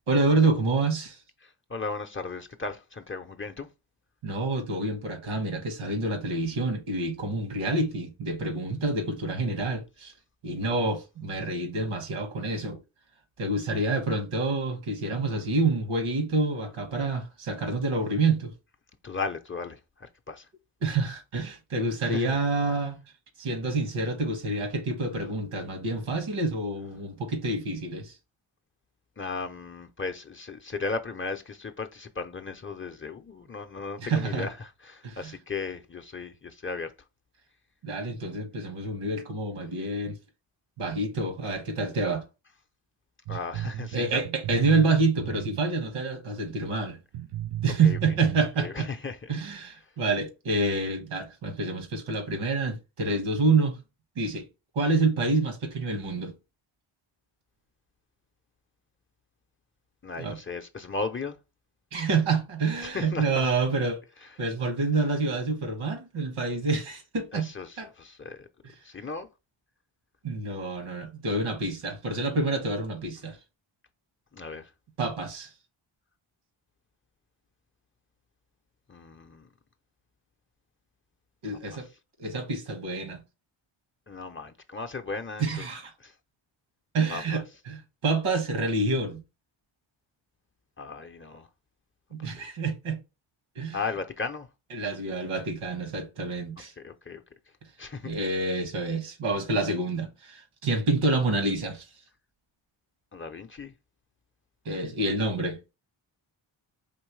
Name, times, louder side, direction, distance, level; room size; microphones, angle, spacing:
voice 1, 0.1-1.2 4.2-10.1 10.4-12.8 13.4-18.5 20.8-23.0 23.4-28.1 34.0-34.5 35.0-35.3 37.8-40.2 40.8-42.2 43.9-47.0 47.6-48.9 49.3-53.8 54.2-54.5 54.7-56.3 60.1-60.4 61.9-64.0 64.4-67.5 67.8-67.9 70.2-73.4 75.0-75.5 81.4-81.9 82.2-83.2 85.4-85.9 86.9-89.2 92.1-93.0 93.5-93.8 94.7-96.7 98.0-101.8 104.6-105.6, right 3 dB, 85° right, 1.4 m, -27 dB
voice 2, 1.7-3.7 10.6-10.9 19.0-19.8 20.3-20.4 22.0-22.4 29.2-34.5 34.8-36.9 43.3-44.2 47.8-48.0 48.6-49.3 60.0-61.4 62.8-63.5 67.3-67.7 68.0-68.5 68.8-69.3 74.3-74.6 78.9-79.4 81.7-81.8 84.1-85.7 86.0-86.1 87.1-87.4 90.8-91.5 92.4-92.5 93.7-94.5 96.8-97.2 97.8-98.1 103.1-103.7, left 4 dB, 25° left, 0.6 m, -36 dB
sound 1, 43.3-45.9 46.6-46.7 47.1-48.4, right 13 dB, 60° right, 0.6 m, -35 dB
4.5 x 3.1 x 3.1 m
cardioid pair, 60°, 49 cm